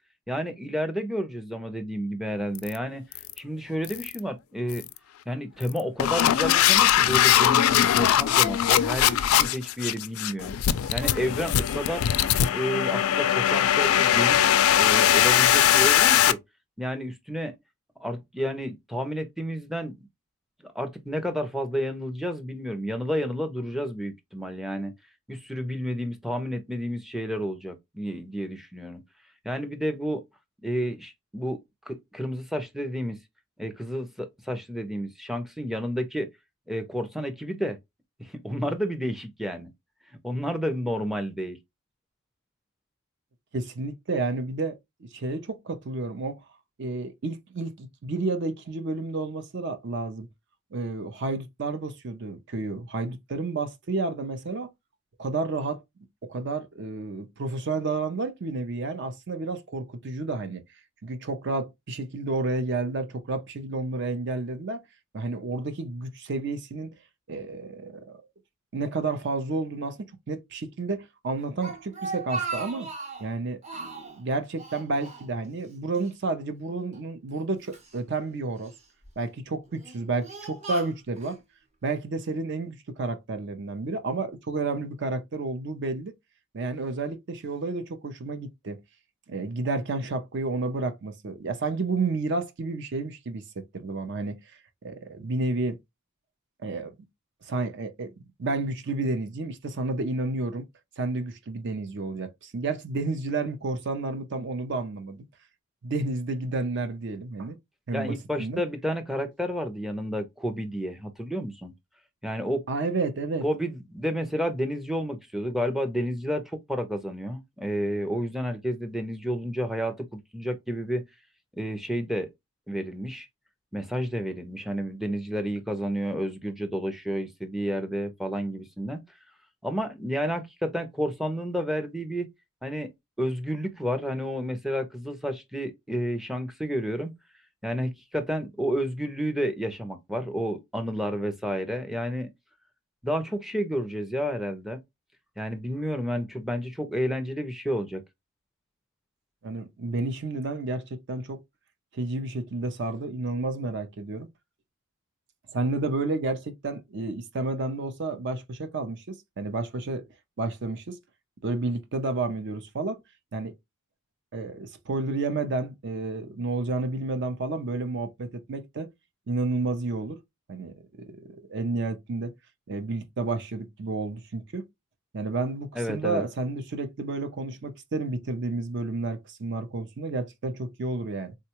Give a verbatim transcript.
Yani ileride göreceğiz ama dediğim gibi herhalde. Yani şimdi şöyle de bir şey var. Ee, yani tema o kadar güzel bir tema ki böyle böyle bir ortam teması. Her kimse hiçbir yeri bilmiyor. Yani evren o kadar e, aslında potansiyel geniş e, olabilecek bir evren ki. Yani üstüne art, yani tahmin ettiğimizden artık ne kadar fazla yanılacağız bilmiyorum. Yanıla yanıla duracağız büyük ihtimal yani. Bir sürü bilmediğimiz, tahmin etmediğimiz şeyler olacak diye, diye düşünüyorum. Yani bir de bu e, ş- bu kı- kırmızı saçlı dediğimiz, e, kızıl sa- saçlı dediğimiz Shanks'ın yanındaki e, korsan ekibi de onlar da bir değişik yani. Onlar da normal değil. Kesinlikle, yani bir de şeye çok katılıyorum. O e, ilk ilk ik- bir ya da ikinci bölümde olması da lazım. E, haydutlar basıyordu köyü. Haydutların bastığı yerde mesela o kadar rahat, o kadar e, profesyonel davrandılar ki bir nevi, yani aslında biraz korkutucu da hani. Çünkü çok rahat bir şekilde oraya geldiler. Çok rahat bir şekilde onları engellediler. Ve hani oradaki güç seviyesinin e, ne kadar fazla olduğunu aslında çok net bir şekilde anlatan küçük bir sekansta, ama yani e, gerçekten belki de hani buranın, sadece buranın burada çok öten bir horoz. Belki çok güçsüz, belki çok daha güçleri var. Belki de serinin en güçlü karakterlerinden biri, ama çok önemli bir karakter olduğu belli. Ve yani özellikle şey olayı da çok hoşuma gitti. E, giderken şapkayı ona bırakması. Ya sanki bu miras gibi bir şeymiş gibi hissettirdi bana. Hani e, bir nevi e, say- e, e, ben güçlü bir denizciyim. İşte sana da inanıyorum. Sen de güçlü bir denizci olacakmışsın. Gerçi denizciler mi korsanlar mı tam onu da anlamadım. Denizde gidenler diyelim hani, en Yani ilk başta basitinden. bir tane karakter vardı yanında, Kobe diye, hatırlıyor musun? Yani o Aa, evet, evet. Kobe de mesela denizci olmak istiyordu. Galiba denizciler çok para kazanıyor. Ee, o yüzden herkes de denizci olunca hayatı kurtulacak gibi bir e, şey de verilmiş. Mesaj da verilmiş. Hani denizciler iyi kazanıyor, özgürce dolaşıyor istediği yerde falan gibisinden. Ama yani hakikaten korsanlığın da verdiği bir hani özgürlük var. Hani o mesela kızıl saçlı e, Shanks'ı görüyorum. Yani hakikaten o özgürlüğü de yaşamak var. O anılar vesaire. Yani daha çok şey göreceğiz ya herhalde. Yani bilmiyorum, yani çok, bence çok eğlenceli bir şey olacak. Yani beni şimdiden gerçekten çok feci bir şekilde sardı. İnanılmaz merak ediyorum. Seninle de böyle gerçekten e, istemeden de olsa baş başa kalmışız. Yani baş başa başlamışız. Böyle birlikte devam ediyoruz falan. Yani e, spoiler yemeden, e, ne olacağını bilmeden falan böyle muhabbet etmek de inanılmaz iyi olur. Hani e, en nihayetinde e, birlikte başladık gibi oldu çünkü. Yani ben bu Evet, kısımda evet. seninle sürekli böyle konuşmak isterim, bitirdiğimiz bölümler, kısımlar konusunda gerçekten çok iyi olur yani.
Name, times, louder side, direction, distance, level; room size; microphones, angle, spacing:
voice 1, 0.3-3.0 3.4-4.8 5.3-10.5 10.9-12.1 12.5-16.4 16.8-17.5 18.0-20.1 20.6-24.9 25.3-29.0 29.4-30.2 30.6-31.6 31.9-33.2 33.6-36.3 36.7-37.8 38.2-39.7 40.2-41.6 107.9-111.7 112.2-112.7 113.4-121.0 121.6-122.3 122.7-123.3 123.7-129.0 129.6-132.3 132.6-132.9 133.2-137.1 137.6-142.3 143.0-144.8 145.4-148.0 175.7-176.2, equal, ahead, 0.4 m, -30 dB
sound 1, 2.6-2.8 3.1-3.4 3.8-4.2 4.7-5.0 5.6-16.3, left 11 dB, 75° left, 0.3 m, -21 dB
voice 2, 43.5-46.4 46.8-50.3 50.7-54.7 55.2-55.8 56.2-60.6 61.0-64.8 65.1-66.9 67.3-68.2 68.7-72.9 73.2-78.7 79.2-81.4 81.8-86.1 86.5-88.8 89.3-94.4 94.8-95.8 96.6-96.9 97.4-98.1 98.4-100.6 101.0-105.2 105.8-107.6 107.9-108.6 112.7-113.4 149.4-151.4 151.9-154.3 155.5-160.0 160.4-161.0 161.4-163.0 163.3-163.5 164.3-168.9 169.3-170.2 170.5-170.7 171.1-172.3 172.7-174.7 175.1-181.3, right 3 dB, 50° right, 0.5 m, -31 dB
Speech, 71.4-73.3 73.6-74.2 74.6-75.7 75.9-76.1 76.9-77.9 78.6-79.1 79.7-81.4, right 3 dB, 30° right, 0.8 m, -37 dB
3.6 x 2.2 x 2.8 m
head